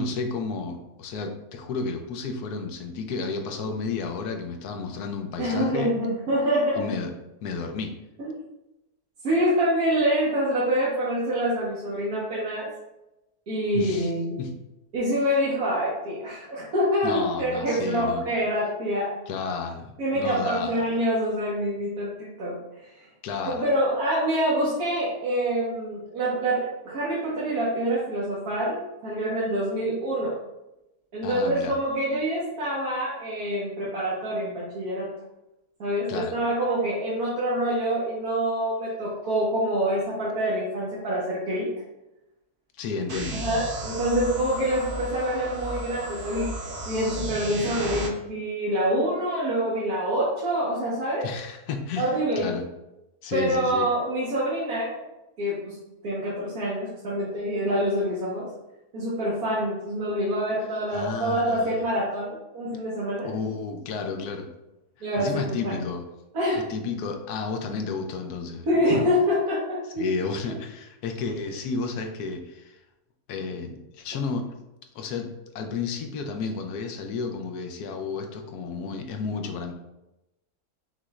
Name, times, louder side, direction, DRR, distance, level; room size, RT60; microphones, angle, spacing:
voice 1, 0.0-5.9 6.7-7.1 7.4-7.9 13.7-14.1 14.4-14.5 17.0-18.3 19.3-20.8 23.2-23.7 31.2-31.8 36.1-36.3 42.8-43.4 51.2-52.1 52.4-52.6 53.2-53.9 60.9-61.7 63.2-64.5 65.2-66.0 66.7-68.7 70.0-72.8 73.3-74.4 74.9-79.7, left 4 dB, 80° left, 4 dB, 1.2 m, -32 dB
voice 2, 5.4-6.9 8.2-8.3 9.2-12.7 13.5-14.4 14.9-19.1 20.0-22.6 23.0-23.1 23.4-30.4 31.1-35.1 35.8-41.7 43.3-46.6 46.9-51.3 52.0-52.5 53.3-55.0 55.4-55.8 56.0-58.5 58.9-63.3 65.0-65.8 66.3-66.6 68.7-70.1, equal, 70° right, -9 dB, 1.5 m, -26 dB
sound 1, 43.1-48.1, right 1 dB, 55° right, 0.6 m, -34 dB
6.0 x 3.2 x 2.4 m, 0.95 s
omnidirectional pair, 1.6 m